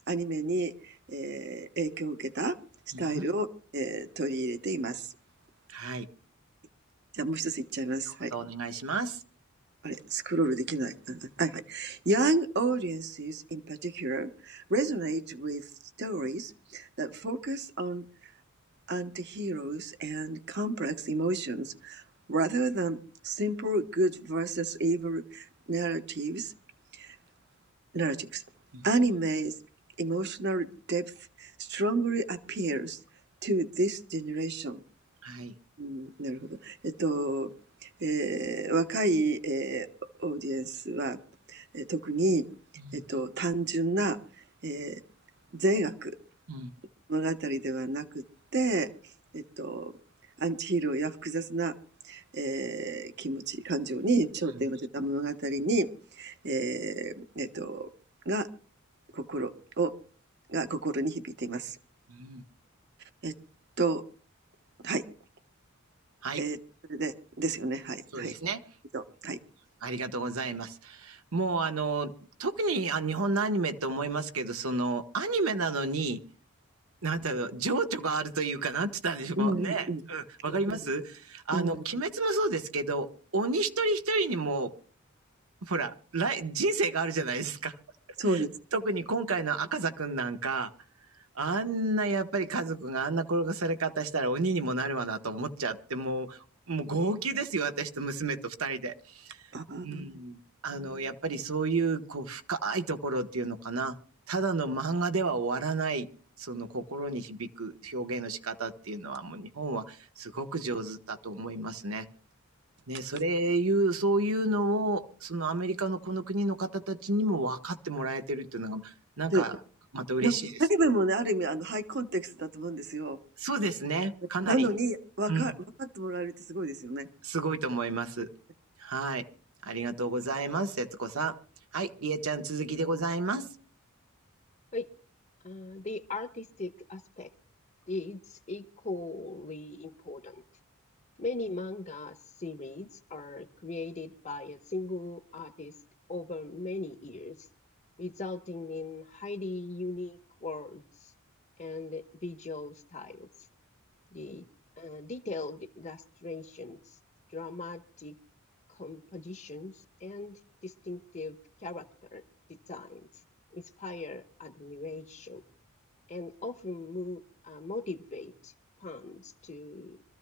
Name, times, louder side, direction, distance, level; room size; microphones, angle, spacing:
voice 1, 0.1-2.6 3.0-3.5 3.7-5.1 7.1-8.3 9.8-15.7 16.0-18.0 18.9-22.0 22.3-23.0 23.2-26.5 26.9-27.2 27.9-28.4 28.8-29.5 30.0-31.1 31.4-33.0 33.4-34.8 35.8-37.5 37.8-39.9 40.2-41.2 41.5-42.5 42.9-44.2 44.6-45.0 45.5-46.2 47.1-48.2 48.5-48.9 49.3-49.9 50.4-51.7 52.0-55.9 56.2-57.9 58.2-58.5 59.1-59.9 60.5-61.8 63.2-63.3 63.8-64.0 64.8-65.0 66.4-66.6 66.9-68.3 68.9-69.4 79.4-80.0 81.5-81.8 88.2-88.5 99.5-100.0 119.3-119.4 120.2-120.3 120.6-123.2 124.4-125.5 125.8-127.1, right 2 dB, 55° right, 1.0 m, -30 dB
voice 2, 2.9-3.3 5.7-6.1 8.3-9.2 28.7-29.0 35.2-35.5 42.8-43.0 46.5-46.7 54.5-54.6 62.1-62.4 66.2-66.4 68.1-68.6 69.8-72.1 72.4-76.2 77.0-84.7 85.6-87.7 88.3-88.4 88.7-90.7 91.3-96.4 96.7-99.4 99.8-104.0 104.3-106.1 106.4-112.1 112.9-119.6 119.9-120.5 123.4-124.7 125.3-125.5 127.2-128.3 128.8-129.3 129.6-131.4 131.7-133.5, right 3 dB, 85° right, 1.2 m, -31 dB
voice 3, 80.5-80.9 134.7-134.9 135.4-137.3 137.9-140.4 141.2-145.7 146.1-147.4 148.0-151.1 151.6-153.3 154.1-154.5 154.8-156.8 157.3-158.1 158.7-159.7 160.0-161.4 161.6-162.2 162.5-163.1 163.5-165.4 166.1-168.5 168.8-170.0, left 3 dB, 35° left, 1.0 m, -39 dB
26.0 x 14.0 x 2.3 m
head